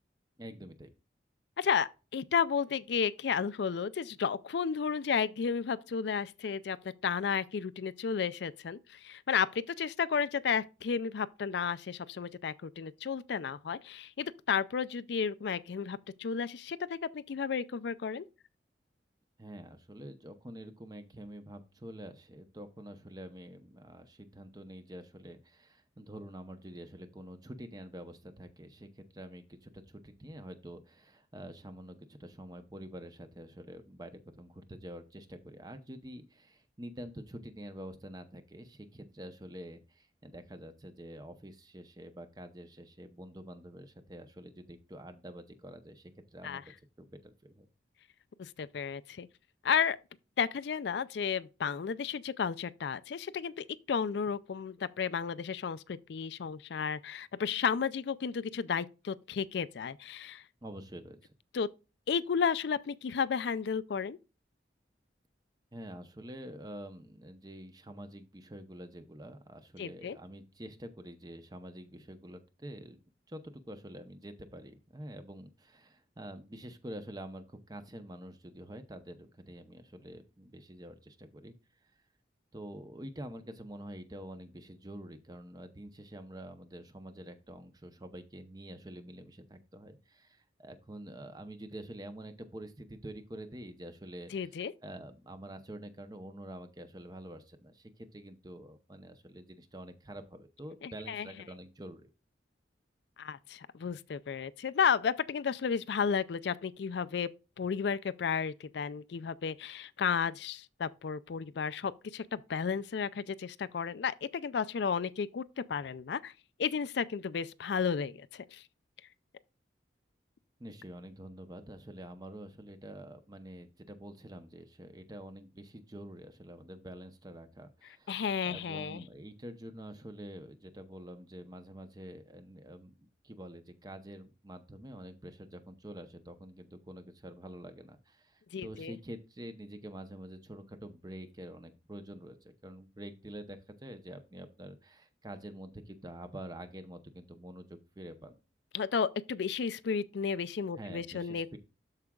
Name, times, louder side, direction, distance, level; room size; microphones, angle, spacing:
voice 1, 0.4-0.9 19.4-46.6 47.0-47.7 60.6-61.3 65.7-73.0 73.3-81.5 81.8-81.9 82.5-102.1 120.6-148.4 150.8-151.6, right 1 dB, 20° right, 0.7 m, -47 dB
voice 2, 1.6-6.8 7.0-18.2 46.4-46.6 48.4-49.3 49.6-50.0 50.4-60.4 61.5-61.7 62.1-64.2 69.8-70.2 94.3-94.7 100.8-101.3 103.2-107.3 107.6-115.4 115.7-116.3 116.6-118.6 128.1-129.0 138.5-138.9 148.7-151.6, left 6 dB, 65° left, 0.4 m, -33 dB
13.0 x 4.8 x 2.3 m
head